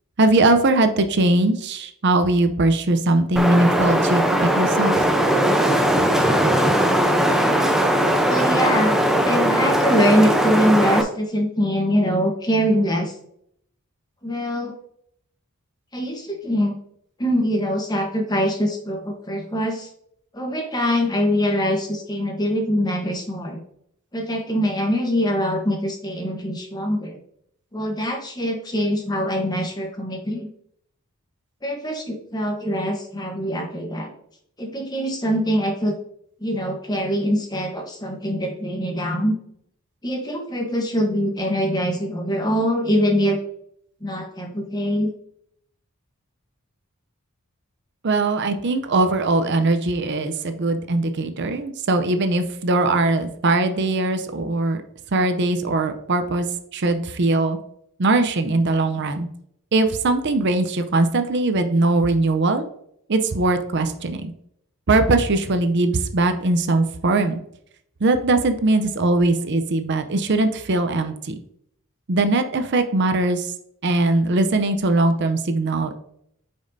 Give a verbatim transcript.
Have you ever had to change how you pursue something meaningful to protect yourself? Yeah, and I've learned that doing less doesn't mean, you know, caring less. Well, I used to think, you know, sacrifice was proof of purpose. Over time, I realized sustainability matters more. Protecting my energy allowed me to stay engaged longer. Well, that shift changed how I measure commitment. Purpose felt less heavy after that. It became something I could, you know, carry instead of something that weighed me down. Do you think purpose should be energizing overall, even if not every day? Well, I think overall energy is a good indicator. So even if there are tired days or tired days or purpose should feel nourishing in the long run. If something drains you constantly with no renewal, it's worth questioning. Purpose usually gives back in some form. That doesn't mean it's always easy, but it shouldn't feel empty. The net effect matters, and listening to long term signal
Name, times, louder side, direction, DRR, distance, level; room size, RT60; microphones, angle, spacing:
voice 1, 0.2-5.0 48.0-54.8 55.1-56.5 56.7-57.6 58.0-59.3 59.7-62.6 63.1-64.3 64.9-67.4 68.0-71.3 72.1-73.5 73.8-75.9, right 2 dB, 50° right, 8 dB, 0.6 m, -20 dB
Wind, 3.4-11.0, right 1 dB, ahead, 0.6 m, -19 dB
voice 2, 8.2-9.0 9.2-13.1 14.2-14.7 15.9-16.8 17.2-19.9 20.3-23.6 24.1-27.2 27.7-30.5 31.6-34.1 34.6-35.9 36.4-39.3 40.0-43.4 44.0-45.1, equal, 20° left, 3 dB, 1.0 m, -23 dB
8.9 x 5.2 x 2.7 m, 0.70 s
head